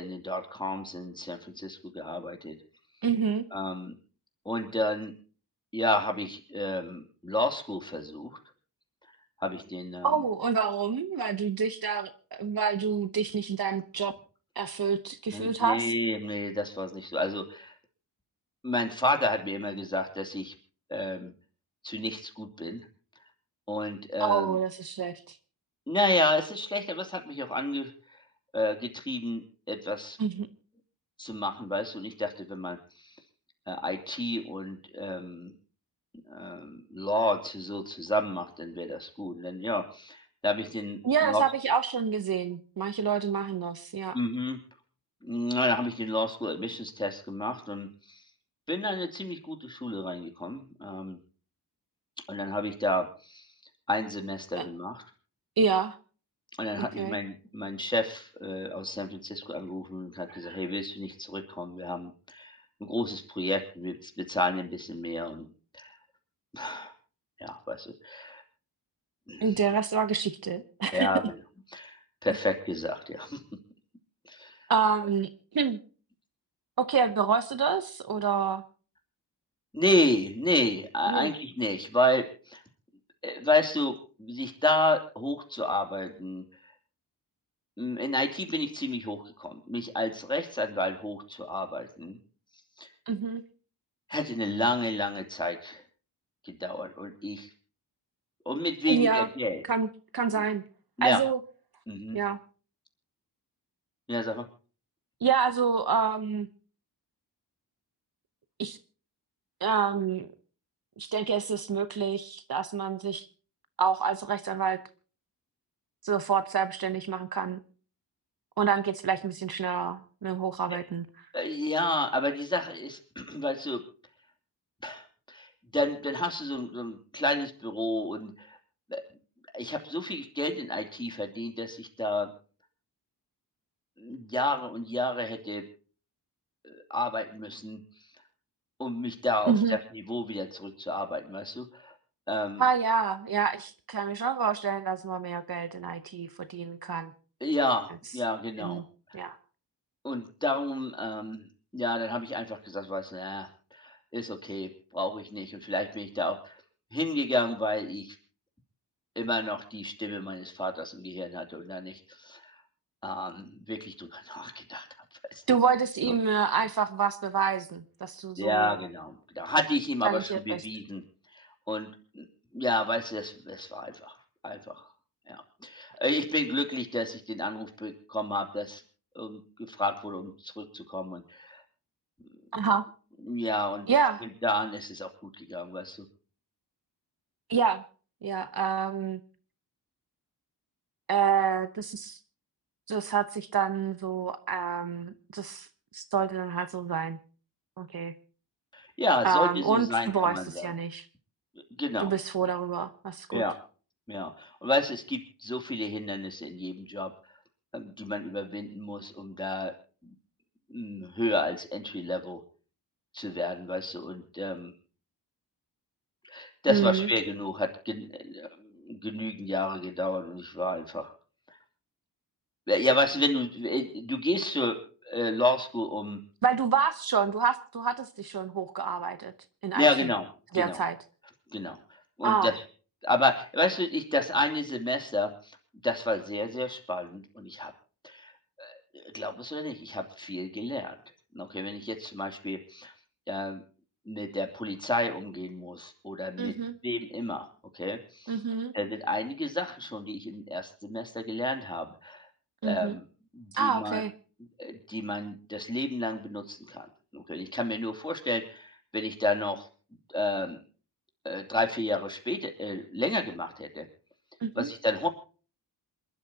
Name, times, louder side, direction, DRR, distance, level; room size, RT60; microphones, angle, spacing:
voice 1, 0.0-2.6 3.5-3.9 4.4-5.1 5.7-8.4 9.4-10.1 15.3-17.7 18.6-20.5 20.9-21.3 21.8-22.8 23.7-24.6 25.9-28.2 28.5-30.2 31.2-32.8 33.0-33.1 33.7-35.5 36.3-41.4 44.1-44.6 45.2-48.2 48.7-51.2 52.3-53.5 53.9-55.0 56.6-65.5 65.7-66.0 66.5-66.9 67.4-68.4 69.3-69.6 70.9-71.2 71.7-73.4 74.2-74.6 79.7-82.6 83.2-83.9 84.2-86.7 87.8-92.2 92.8-92.9 94.1-95.8 96.4-97.5 98.5-99.6 101.0-101.2 101.9-102.2 104.1-104.4 120.7-120.8 121.3-123.8 124.8-128.6 128.9-129.0 129.5-132.3 134.0-135.6 136.6-137.8 138.8-139.8 140.1-141.9 142.3-142.6 147.4-148.8 149.1-149.2 150.0-151.4 151.7-156.6 156.9-158.2 159.2-162.5 163.0-164.9 165.3-165.4 168.4-171.0 171.3-171.9 172.1-172.2 172.5-174.2 174.4-174.9 175.3-178.8 179.1-179.4 179.7-181.6 183.3-183.9 184.4-185.1 185.4-186.0 198.7-200.7 201.8-202.1 203.3-203.5 204.1-207.1 207.7-209.7 210.0-210.1 210.7-212.4 213.1-214.7 216.2-221.1 222.7-224.8 225.0-226.2 229.7-230.3 230.5-230.8 231.5-232.6 233.0-235.6 235.8-237.7 238.0-238.3 238.6-240.9 241.3-242.9 243.3-243.6 244.1-246.5 246.8-247.5 247.7-248.3 248.7-252.3 252.6-253.0 253.3-254.0 254.6-256.9 257.1-259.7 260.1-260.6 261.2-263.9 264.6-265.1, left 1 dB, 10° left, 4 dB, 2.7 m, -31 dB
voice 2, 3.0-3.4 10.0-14.1 14.6-15.9 24.2-25.4 30.2-30.5 41.0-44.2 54.6-54.7 55.6-56.0 56.8-57.2 60.3-60.6 69.4-71.1 74.7-75.8 76.8-78.6 81.1-81.3 93.1-93.4 98.9-99.3 99.7-99.9 100.1-100.6 101.0-101.4 102.1-102.4 105.2-106.5 108.6-108.8 109.6-110.3 111.0-113.3 113.8-114.8 116.0-117.6 118.6-121.1 139.5-139.8 142.6-147.1 148.6-148.8 149.1-149.4 165.5-168.8 170.0-170.6 182.5-182.8 183.9-184.2 187.5-187.8 188.2-189.2 191.1-192.2 192.9-195.7 195.9-197.2 197.8-198.1 199.2-201.1 202.0-203.4 216.7-217.1 226.4-229.3 229.6-229.9 230.5-231.0 232.2-232.5 246.4-246.7 248.3-248.7 252.6-253.0 253.6-254.1 264.4-264.7, right 6 dB, 60° right, 13 dB, 0.9 m, -28 dB
27.5 x 12.0 x 2.8 m, 0.37 s
wide cardioid pair, 110°, 42 cm